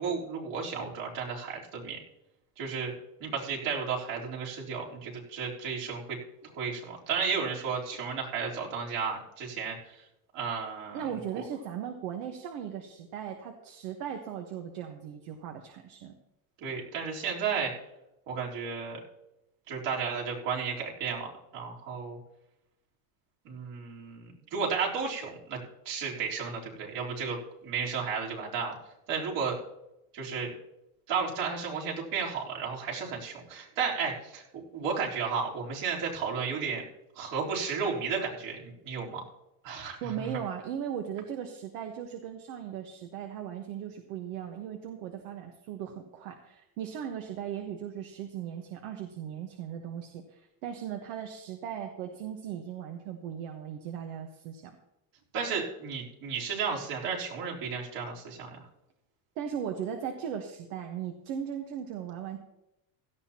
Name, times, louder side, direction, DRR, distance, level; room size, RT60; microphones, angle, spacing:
voice 1, 0.0-2.0 2.6-2.9 3.2-10.0 10.3-11.1 11.3-11.4 16.6-17.7 18.3-19.0 19.7-22.2 23.4-25.6 25.9-28.7 29.1-29.6 30.1-30.5 31.1-36.8 37.2-39.2 39.6-40.3 55.3-58.6, right 5 dB, 70° right, -4 dB, 3.9 m, -33 dB
voice 2, 10.9-16.2 40.0-54.7 59.4-62.4, right 9 dB, 85° right, 4 dB, 1.4 m, -38 dB
16.5 x 13.0 x 2.9 m, 0.91 s
supercardioid pair, 120°, 44 cm